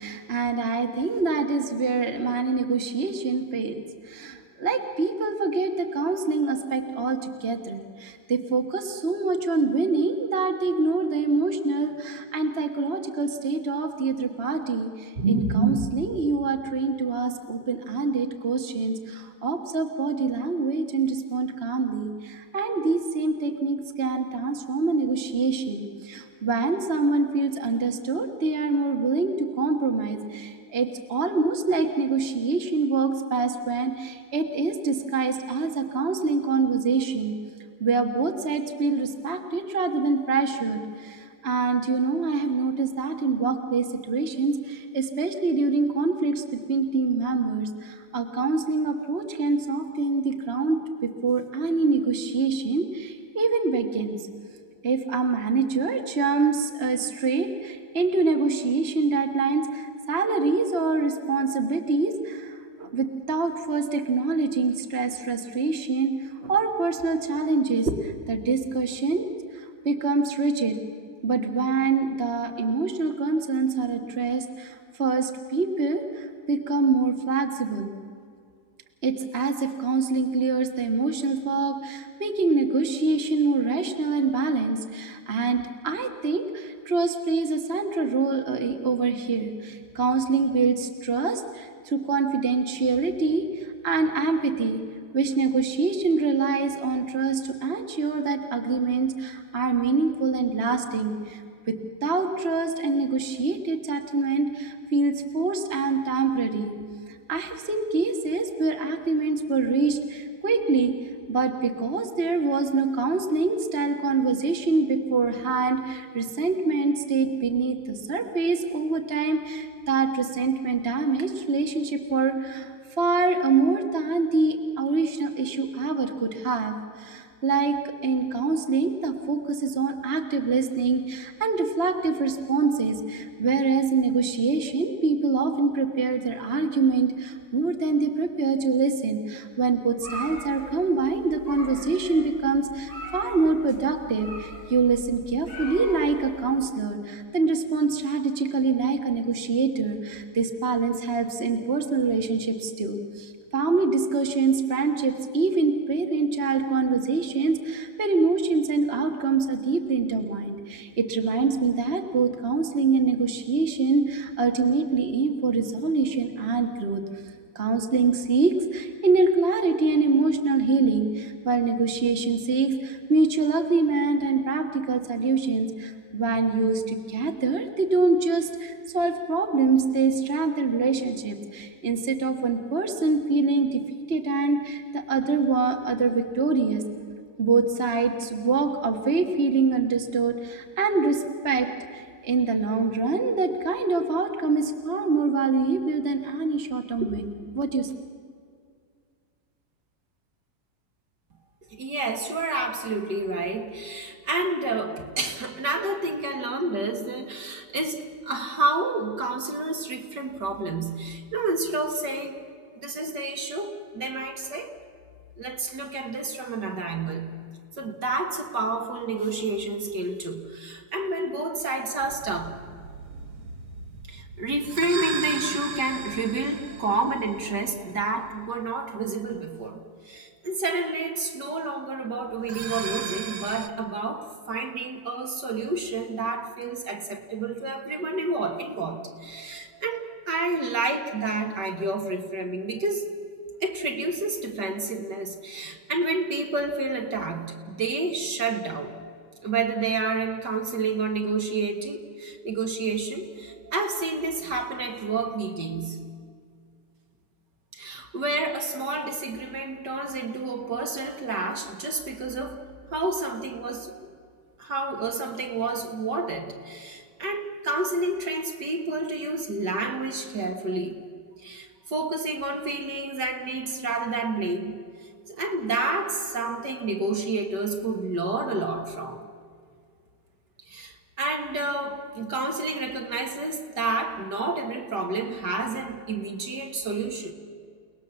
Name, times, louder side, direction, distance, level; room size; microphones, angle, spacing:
voice 1, 0.0-3.8 4.0-37.4 37.8-46.4 46.7-54.2 54.8-66.2 66.4-69.3 69.5-70.8 71.2-78.0 79.0-94.8 95.1-101.4 101.7-106.8 107.3-110.9 111.3-122.7 123.0-127.8 128.0-167.0 167.5-183.8 184.1-186.8 187.4-197.3 197.5-197.9, right 4 dB, 30° right, 1.5 m, -25 dB
sound 1, 140.0-146.6, equal, 15° left, 4.7 m, -40 dB
voice 2, 201.7-212.4 212.7-214.8 215.4-217.5 217.8-222.7 224.1-243.2 243.6-249.0 249.4-256.2 257.7-264.1 264.6-271.0 271.4-274.9 275.3-279.3 280.7-287.3, right 3 dB, 50° right, 2.1 m, -29 dB
sound 2, 222.0-228.6 232.3-233.7, right 7 dB, 90° right, 1.8 m, -37 dB
29.5 x 19.0 x 7.0 m
omnidirectional pair, 2.4 m